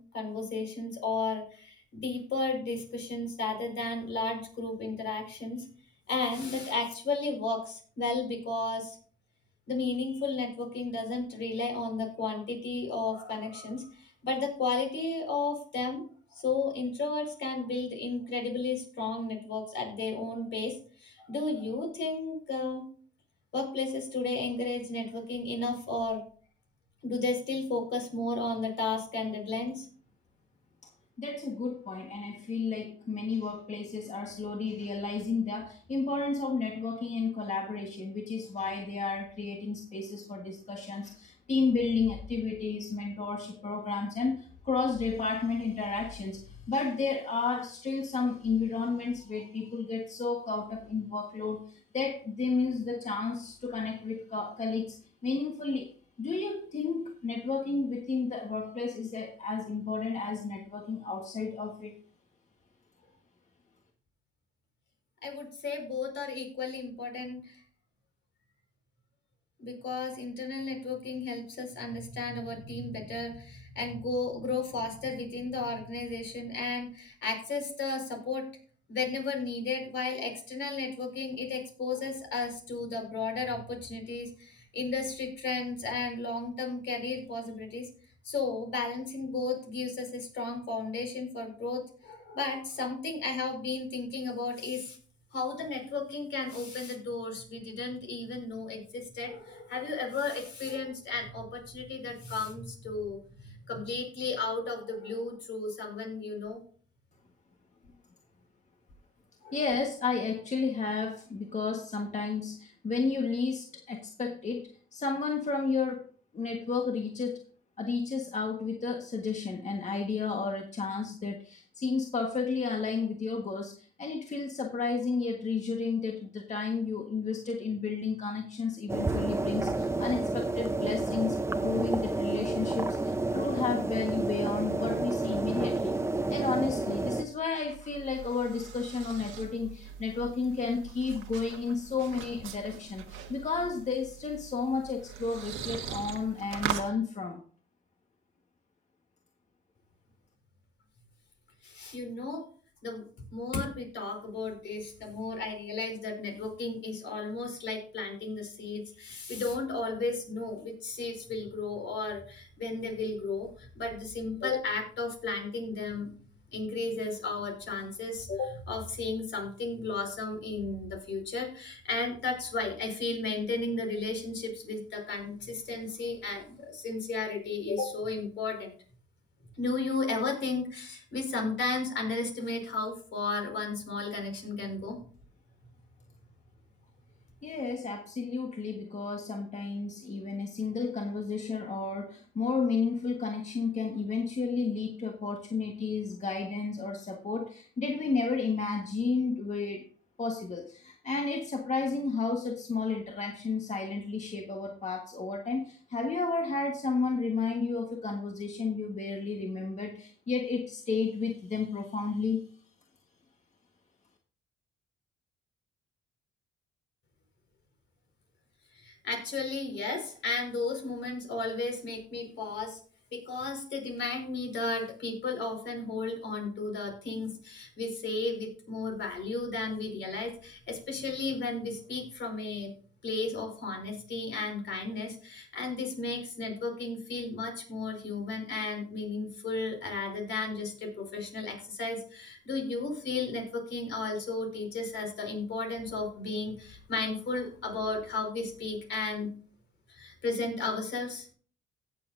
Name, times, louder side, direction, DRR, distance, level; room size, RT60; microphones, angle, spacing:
voice 1, 0.0-5.6 6.1-9.0 9.7-16.0 16.3-22.8 23.5-26.2 27.0-29.9 65.2-67.6 69.6-78.4 78.9-87.9 88.2-95.0 95.3-106.6 109.4-109.6 151.6-152.5 152.8-153.0 153.3-166.1 166.5-178.7 179.6-185.0 218.7-222.8 223.1-232.7 233.0-249.3 249.9-251.3, left 3 dB, 65° left, 2 dB, 4.9 m, -34 dB
voice 2, 31.2-55.0 55.2-55.9 56.2-62.0 109.5-116.0 116.3-117.4 117.8-131.4 131.6-136.0 136.3-147.4 187.4-199.9 200.2-212.4, left 4 dB, 35° left, 2 dB, 1.5 m, -32 dB
sound 1, 128.9-137.2, right 2 dB, 15° right, 0.7 m, -30 dB
sound 2, 137.3-146.9, right 8 dB, 90° right, 1.5 m, -41 dB
17.5 x 7.5 x 2.6 m, 0.43 s
cardioid pair, 90°, 20 cm